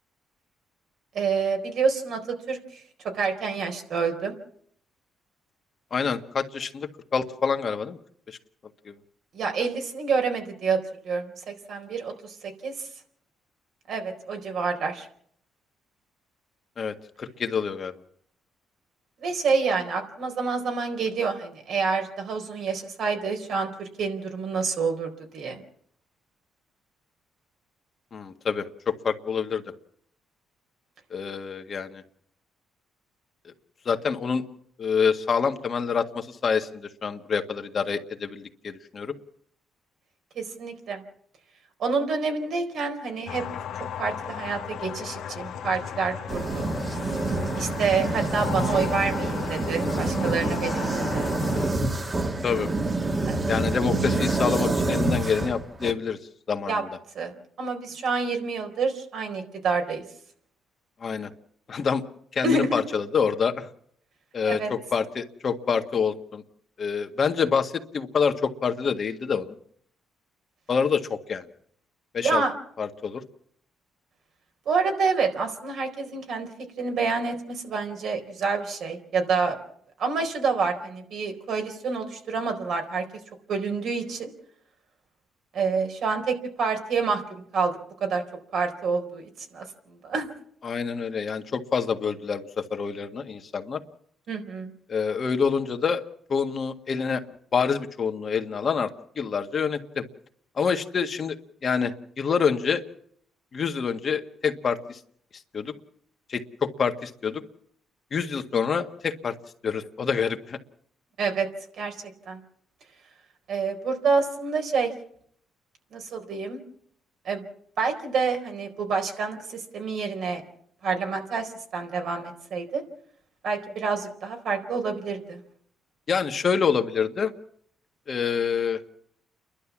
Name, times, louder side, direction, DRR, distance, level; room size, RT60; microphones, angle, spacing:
voice 1, 1.1-2.8 3.1-4.3 9.3-10.8 11.0-12.3 12.6-12.9 13.9-15.1 19.2-25.6 40.3-41.0 41.8-43.4 44.0-46.7 47.5-51.3 53.2-53.5 56.7-56.8 57.1-60.0 62.4-62.8 64.5-64.7 72.2-72.5 74.7-76.5 76.8-79.6 80.0-83.0 83.5-84.3 85.5-87.7 88.0-88.2 88.5-90.3 94.3-94.7 111.2-111.5 111.8-111.9 112.3-112.4 113.5-114.9 115.9-116.6 117.2-117.4 117.8-120.4 120.8-122.8 123.4-125.4, right 5 dB, 70° right, 4 dB, 4.2 m, -28 dB
voice 2, 5.9-8.0 8.3-8.4 8.9-9.0 16.8-17.9 28.1-29.6 31.1-32.0 33.5-33.6 33.9-34.4 34.8-39.1 52.4-52.7 53.5-56.2 56.5-56.9 61.0-61.3 61.7-62.0 62.3-63.7 64.3-66.4 66.8-69.5 70.7-71.5 72.1-72.4 72.8-73.2 90.6-93.8 94.9-96.0 96.3-97.2 97.5-98.9 99.2-100.0 100.6-101.4 101.6-101.9 102.2-102.8 103.5-105.0 105.5-105.7 106.3-107.4 108.1-109.3 109.6-110.6 126.1-127.3 128.1-128.8, left 6 dB, 45° left, 5 dB, 1.7 m, -26 dB
sound 1, 43.3-51.7, left 9 dB, 80° left, 1.6 m, -35 dB
sound 2, 46.3-55.9, right 2 dB, 30° right, 1.9 m, -27 dB
30.0 x 12.0 x 7.3 m, 0.64 s
cardioid pair, 90°, 0 cm